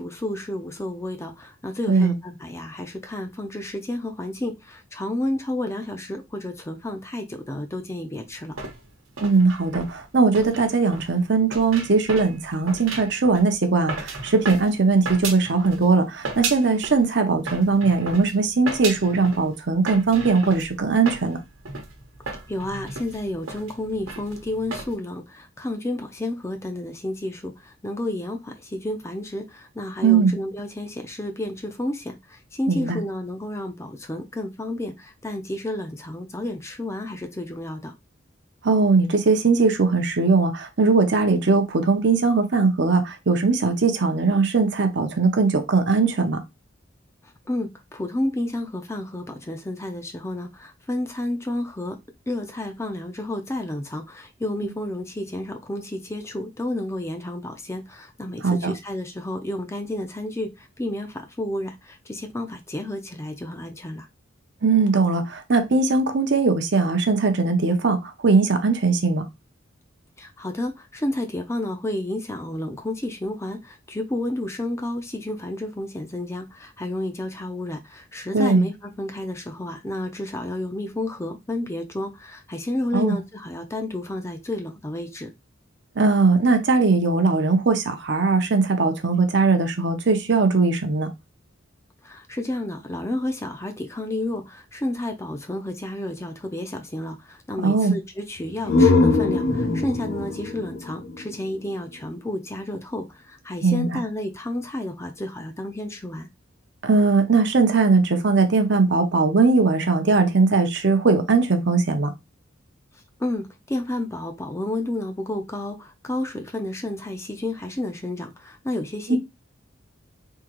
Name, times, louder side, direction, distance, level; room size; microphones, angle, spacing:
voice 1, 0.0-8.6 22.3-37.9 47.5-52.0 52.3-64.1 70.2-85.3 92.0-106.3 113.2-119.2, left 1 dB, 15° left, 0.5 m, -31 dB
sound 1, 8.3-15.9 16.2-17.1 17.4-24.9, right 4 dB, 90° right, 1.0 m, -35 dB
voice 2, 9.2-21.4 30.0-30.3 32.7-33.0 38.6-46.4 58.4-58.7 64.6-69.2 78.3-78.6 82.9-83.2 86.0-91.1 97.6-97.9 103.6-104.0 106.8-112.1 119.1-119.2, right 4 dB, 60° right, 0.6 m, -20 dB
sound 2, 98.4-102.0, left 3 dB, 80° left, 0.8 m, -22 dB
3.7 x 2.8 x 2.9 m
head